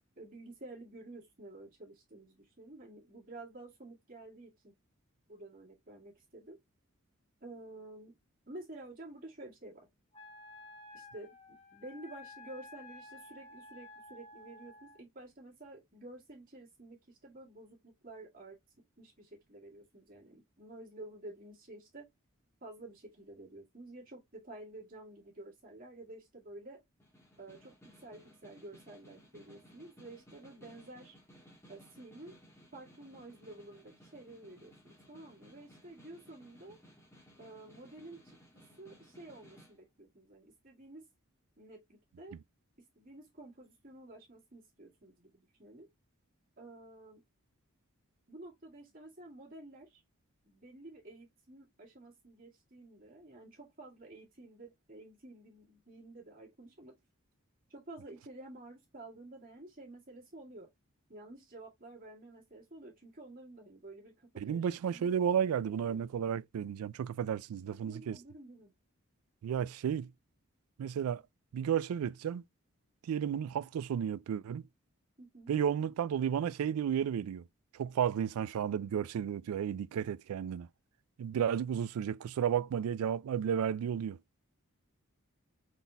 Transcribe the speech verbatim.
Böyle bilgisayarlı görüyor üstüne böyle çalıştığımızı düşünelim. Hani bu biraz daha somut geldiği için buradan örnek vermek istedim. Ee, mesela hocam burada şöyle bir şey var. İşte belli başlı görselleri işte sürekli sürekli sürekli veriyorsunuz. İlk başta mesela görsel içerisindeki işte böyle bozukluklar artmış bir şekilde veriyorsunuz. Yani noise level dediğimiz şey işte fazla bir şekilde veriyorsunuz. Ya çok detaylı cam gibi görseller ya da işte böyle çok piksel piksel görseller veriyorsunuz. Ve işte böyle benzer scene'in farklı noise level'ındaki şeyleri veriyorsunuz. Tamam mı? Ve işte gün sonunda modelin çıktısı şey olmasını bekliyorsunuz. Yani istediğiniz netlikte, istediğiniz kompozisyona ulaşmasını istiyorsunuz gibi düşünelim. Bu noktada işte mesela modeller belli bir eğitim aşamasını geçtiğinde, yani çok fazla eğitildi, eğitildiğinde de ay konuşamadım. Çok fazla içeriğe maruz kaldığında da yani şey meselesi oluyor. Yanlış cevaplar verme meselesi oluyor. Çünkü onların da hani böyle bir kafa... Benim başıma şöyle bir olay geldi. Buna örnek olarak söyleyeceğim. Çok affedersiniz, lafınızı kestim. Ya şey, mesela bir görsel üreteceğim. Diyelim bunu hafta sonu yapıyorum. Hı hı. Ve yoğunluktan dolayı bana şey diye uyarı veriyor. Çok fazla insan şu anda bir görsel üretiyor. Hey, dikkat et kendine. Birazcık uzun sürecek, kusura bakma diye cevaplar bile verdiği oluyor.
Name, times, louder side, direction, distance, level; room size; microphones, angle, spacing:
voice 1, 0.2-4.7 5.3-6.6 7.4-8.2 8.5-9.9 10.9-18.6 19.0-22.1 22.6-26.8 27.4-27.8 28.0-31.2 31.7-32.4 32.7-36.8 37.4-41.0 41.6-42.4 43.0-45.9 46.6-47.2 48.3-50.0 50.4-56.9 57.7-60.7 61.1-65.2 65.5-66.0 67.8-68.7 75.2-75.5, right 2 dB, 40° right, 1.8 m, -51 dB
Wind instrument woodwind instrument, 10.1-15.0, left 2 dB, 30° left, 1.2 m, -52 dB
Snare drum, 27.0-39.7, equal, 10° left, 1.7 m, -60 dB
voice 2, 64.4-68.2 69.4-70.1 70.8-71.2 71.5-72.4 73.0-74.7 75.5-77.4 77.7-80.7 81.2-84.2, right 8 dB, 90° right, 0.3 m, -33 dB
5.3 x 4.1 x 2.2 m
head